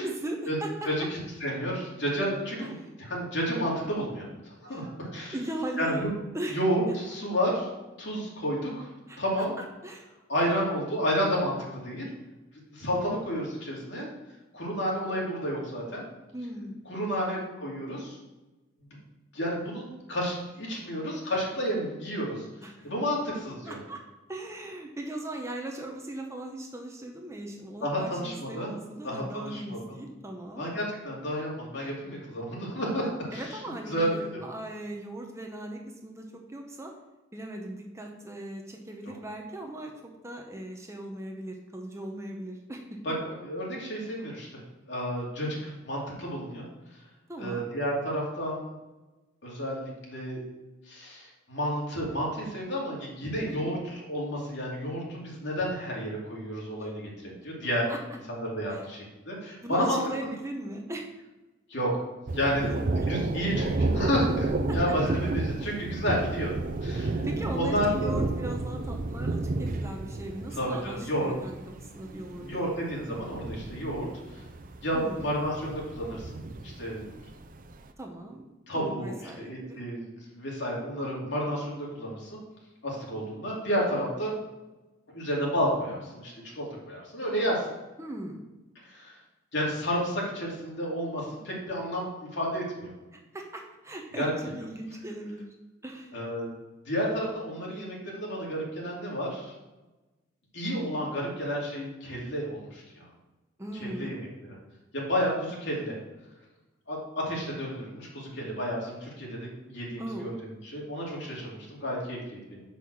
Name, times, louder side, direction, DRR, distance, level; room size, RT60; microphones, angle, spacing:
voice 1, 0.0-1.1 4.7-4.9 5.3-6.0 6.3-6.6 9.1-9.2 9.6-10.0 14.0-14.1 16.3-16.8 22.6-22.9 23.6-24.0 24.3-30.6 33.3-36.9 37.3-43.0 47.3-47.6 53.5-53.8 56.8-56.9 57.9-58.0 58.7-58.8 59.6-61.1 62.5-62.8 64.7-64.8 65.6-65.7 67.0-72.7 74.9-75.2 78.0-78.5 78.7-79.8 88.0-88.4 93.1-95.5 95.8-96.1 103.6-104.2 110.0-110.3, right 1 dB, 15° right, 2 dB, 0.9 m, -38 dB
voice 2, 0.9-5.4 5.8-6.1 6.5-7.7 8.0-8.9 9.2-9.5 10.3-12.1 12.7-14.1 14.5-16.0 16.9-18.2 19.3-22.5 22.8-23.8 27.8-28.7 29.0-29.9 30.6-33.6 33.8-34.4 39.1-39.2 43.0-44.5 44.9-46.6 47.4-48.6 49.4-50.4 50.9-57.9 58.3-60.3 61.7-61.9 62.3-62.7 63.0-66.5 66.8-67.2 67.5-68.1 70.5-71.3 72.4-74.4 74.8-76.3 76.6-77.1 78.7-82.4 82.8-84.3 85.1-87.7 88.9-89.2 89.5-92.9 94.2-94.3 96.1-96.5 96.9-99.5 100.5-103.1 103.8-104.5 104.9-106.0 106.9-112.6, equal, 65° left, -3 dB, 2.7 m, -31 dB
Thunder, 62.3-77.8, right 2 dB, 45° right, 0.5 m, -32 dB
6.4 x 5.6 x 6.3 m, 1.1 s
head